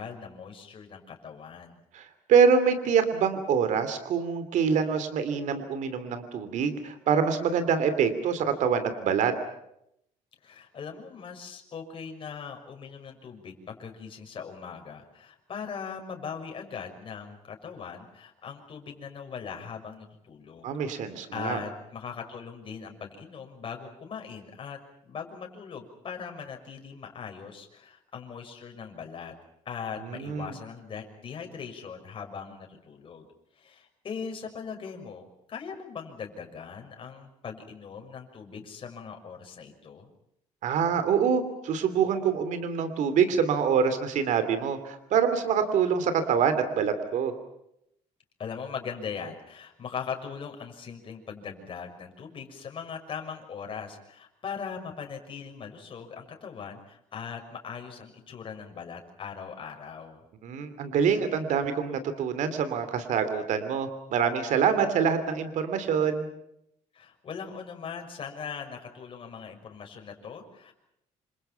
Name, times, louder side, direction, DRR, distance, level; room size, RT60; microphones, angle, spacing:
voice 1, 0.0-1.8 10.4-20.7 21.3-24.8 25.0-29.3 29.6-33.3 33.5-40.1 48.4-60.2 66.9-70.7, left 6 dB, 40° left, 3 dB, 6.3 m, -40 dB
voice 2, 1.9-9.3 20.6-21.6 30.0-30.5 40.6-47.3 60.4-66.3, right 6 dB, 70° right, 10 dB, 2.9 m, -25 dB
28.5 x 27.0 x 5.8 m, 0.78 s
cardioid pair, 140°, 13 cm